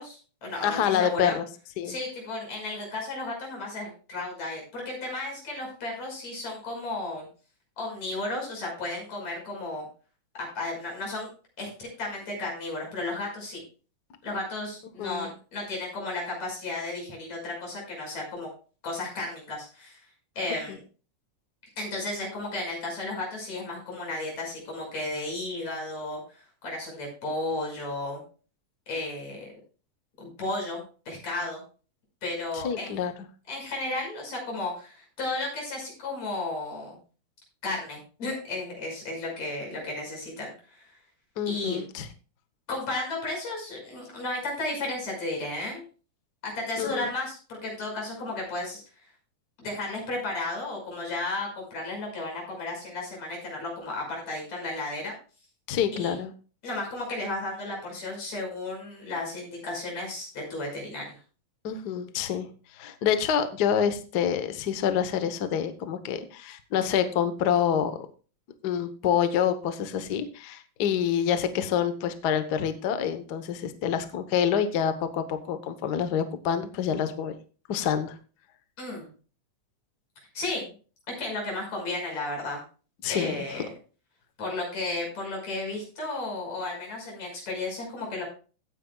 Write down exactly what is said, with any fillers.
o no, no Ajá, estoy la de segura. perros, sí. Sí, tipo, en, en el caso de los gatos nomás es raw diet, porque el tema es que los perros sí son como omnívoros, o sea, pueden comer como, a- a- no, no son estrictamente carnívoros, pero los gatos sí. Los gatos no, Ujú. no tienen como la capacidad de digerir otra cosa que no sea como cosas cárnicas. Em, entonces es como que en el caso de los gatos sí es más como una dieta así como que de hígado, corazón de pollo, eh, pollo, pescado, pero Sí, en, claro. en general, o sea, como todo lo que sea así como carne es, es lo que, lo que necesitan. Ujú, Y sí. comparando precios, mm, no hay tanta diferencia, te diré, ¿eh? Hasta te hace durar Ujú. más, porque en todo caso es como que puedes dejarles preparado o como ya comprarles lo que van a comer así en la semana y tenerlo como apartadito en la heladera. Sí, Y claro. nomás como que les vas dando la porción según las indicaciones de tu veterinario. Ujú, sí. De hecho, yo este sí suelo hacer eso de como que, no sé, compro mm, pollo o cosas así y ya sé que son pues para el perrito, entonces este las congelo y ya poco a poco conforme las voy ocupando, pues ya las voy usando. Mm, sí, es que es lo que más conviene, la verdad. Sí. Eh, por lo que, por lo que he visto, o, o al menos en mi experiencia, es como que lo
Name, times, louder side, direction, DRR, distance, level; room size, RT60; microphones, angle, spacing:
voice 1, 0.0-1.4 1.8-7.3 7.8-9.9 10.4-11.3 11.6-13.6 14.2-18.5 18.8-20.0 20.4-20.8 21.8-28.2 28.9-29.5 30.2-31.6 32.2-32.9 33.5-36.9 37.6-40.9 41.5-41.8 42.7-45.9 46.4-48.8 49.6-55.2 55.9-56.2 56.6-61.2 78.8-79.1 80.4-80.7 81.2-82.6 83.1-83.7 84.4-88.2, left 2 dB, 60° left, 0 dB, 6.9 m, -34 dB
voice 2, 0.6-1.4 1.8-2.0 15.0-15.3 20.7-20.8 32.5-33.1 41.4-42.1 46.8-47.0 55.7-56.3 61.6-62.5 62.7-68.0 68.6-77.3 77.7-78.1 83.0-83.4, left 8 dB, 80° left, 9 dB, 0.9 m, -27 dB
16.0 x 9.6 x 2.3 m, 0.36 s
omnidirectional pair, 3.5 m